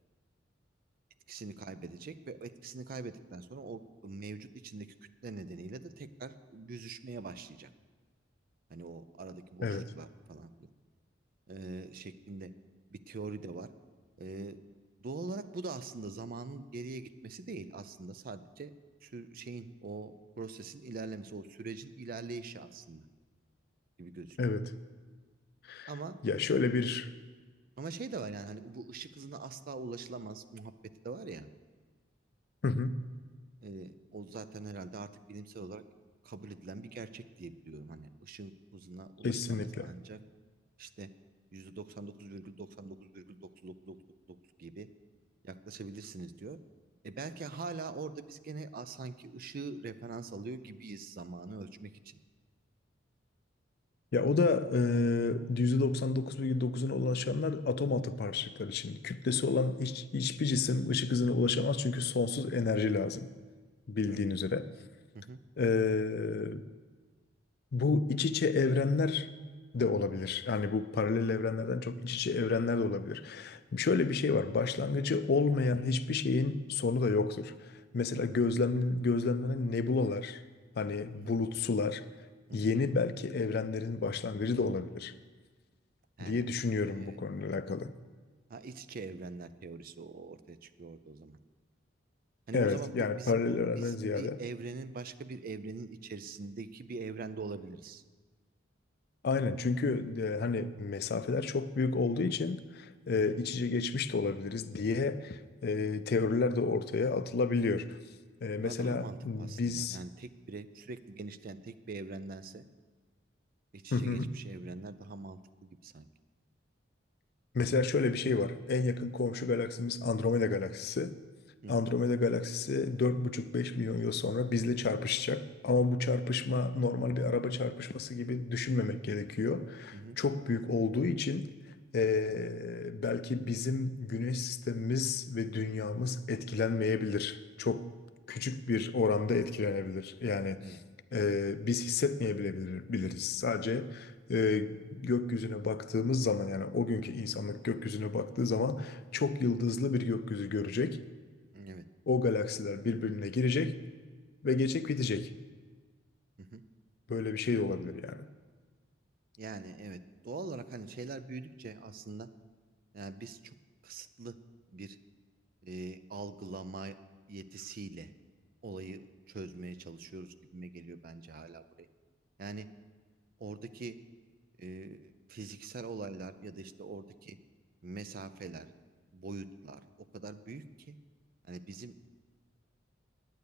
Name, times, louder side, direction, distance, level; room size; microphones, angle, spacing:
voice 1, 1.3-4.9 5.2-7.7 8.7-10.5 11.5-12.5 12.9-13.7 14.2-14.6 15.0-18.7 19.0-23.0 24.0-24.6 25.9-26.2 27.8-30.7 31.0-31.5 33.6-35.8 36.2-40.2 40.8-41.1 41.5-44.0 44.3-44.9 45.4-46.6 47.0-52.2 64.1-64.4 65.1-65.4 81.2-81.4 82.5-82.7 86.2-86.4 86.7-87.2 88.5-91.4 92.5-98.0 103.1-103.4 108.6-112.6 113.7-116.1 121.6-121.9 129.9-130.2 140.6-140.8 151.5-151.8 156.4-156.6 159.4-162.3 162.9-163.5 163.8-164.4 164.7-165.0 165.6-167.0 167.3-168.1 168.6-171.9 172.4-172.7 173.4-174.0 174.6-177.4 177.8-178.7 179.1-179.8 180.1-180.9 181.4-181.9, right 3 dB, 50° right, 0.5 m, -43 dB
voice 2, 26.2-27.1 32.6-32.9 39.2-39.9 54.1-63.3 63.9-64.7 65.6-66.6 67.7-69.3 69.7-77.5 77.9-80.4 80.8-82.0 82.5-85.1 86.2-87.9 92.5-94.4 99.2-108.0 108.4-110.0 113.9-114.3 117.5-121.1 121.7-131.5 131.9-137.9 138.3-140.8 141.1-151.0 152.1-153.7 154.4-155.3 157.1-158.3, left 4 dB, 55° left, 0.4 m, -30 dB
9.4 x 9.2 x 6.7 m
head